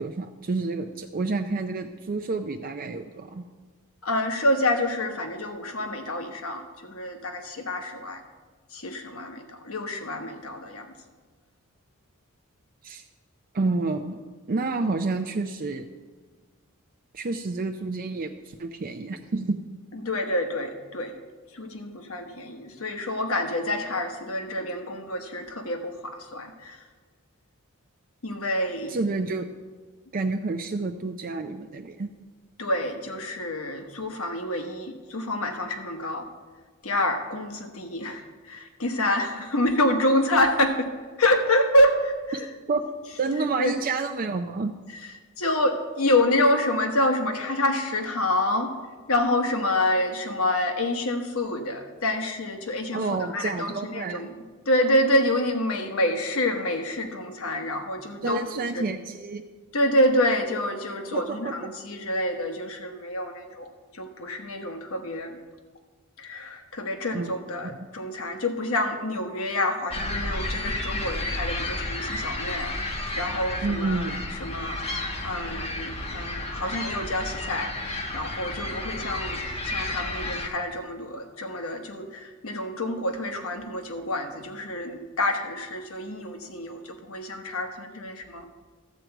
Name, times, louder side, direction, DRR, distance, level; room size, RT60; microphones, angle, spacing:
voice 1, 0.0-3.4 12.8-13.0 13.5-14.2 14.5-15.8 17.1-19.6 28.9-29.4 30.1-32.1 42.3-42.4 42.7-42.8 43.2-44.7 52.9-54.3 58.2-59.4 61.1-61.5 67.1-67.4 67.6-67.9 73.6-74.2, right 3 dB, 40° right, 5 dB, 0.5 m, -29 dB
voice 2, 4.0-8.2 8.7-10.9 19.9-21.2 21.5-26.8 28.2-29.0 32.6-36.3 36.8-40.9 41.2-42.5 43.6-43.8 45.0-48.7 49.1-54.3 54.6-58.4 58.7-58.9 59.7-65.4 66.2-88.5, left 1 dB, 70° left, 5 dB, 1.2 m, -27 dB
sound 1, 69.9-80.5, left 1 dB, 30° left, 1.1 m, -32 dB
13.0 x 4.6 x 7.9 m, 1.4 s
head